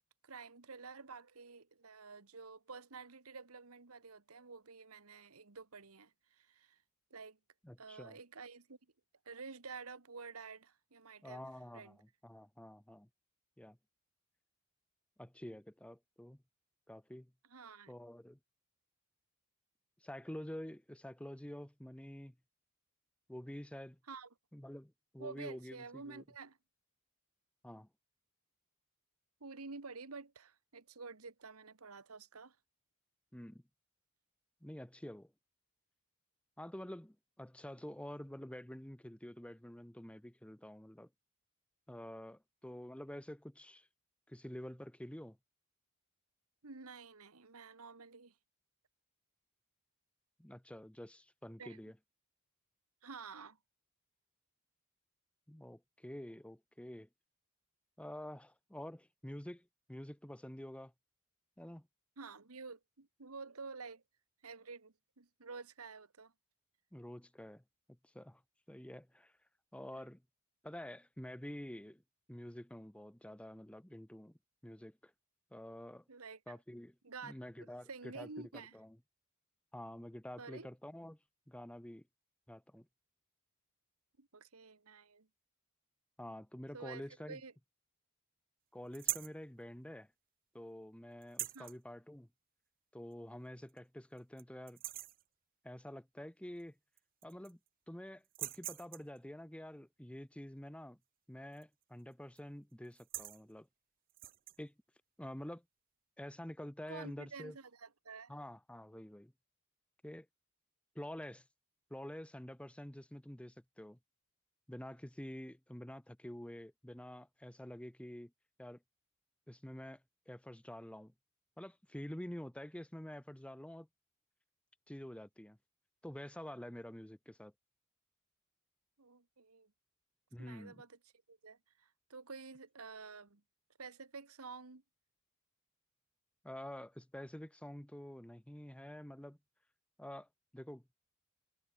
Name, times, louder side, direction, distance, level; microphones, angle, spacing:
voice 1, 0.2-6.8 7.1-7.4 7.8-8.8 9.2-11.4 11.7-12.0 17.5-17.9 24.1-24.3 25.2-26.6 29.4-32.6 46.6-48.3 51.6-51.8 53.0-53.6 62.2-64.0 64.4-66.3 76.1-76.6 77.0-78.8 80.4-80.7 84.2-85.3 86.7-87.0 87.3-87.5 91.5-91.7 106.9-108.3 129.0-129.7 130.4-131.0 131.3-133.4 133.8-134.8, right 4 dB, 80° right, 1.5 m, -50 dB
voice 2, 7.6-8.2 11.2-13.1 13.6-13.8 15.2-16.4 16.9-17.3 17.9-18.4 20.0-22.3 23.3-24.0 24.5-26.2 27.6-27.9 33.3-33.6 34.6-35.3 36.6-41.1 41.9-43.9 44.3-45.4 50.4-52.0 55.5-57.1 58.0-60.9 61.6-61.9 66.9-67.6 68.0-68.4 68.7-69.3 69.7-70.2 70.6-72.0 72.3-74.3 74.6-75.1 75.5-76.0 76.5-76.9 77.2-79.0 79.7-81.2 81.5-82.0 82.5-82.9 86.2-87.4 88.7-90.1 90.5-92.3 92.9-94.8 95.6-96.7 97.2-97.6 97.9-101.0 101.3-103.7 104.6-104.7 105.2-105.6 106.2-107.6 108.3-109.3 110.0-110.3 110.9-111.4 111.9-114.0 114.7-118.3 118.6-118.8 119.5-120.0 120.3-121.1 121.6-123.9 124.9-125.6 126.0-127.5 130.3-130.8 136.4-139.4 140.0-140.8, left 1 dB, 5° left, 0.8 m, -48 dB
sound 1, 88.9-89.4 91.2-91.8 93.1-93.2 93.7-93.8 94.2-94.4 94.7-95.2 96.6-96.7 97.0-97.7 98.2-99.2 101.5-101.8 102.1-102.4 102.8-103.4 104.1-104.6, right 15 dB, 40° right, 0.5 m, -42 dB
head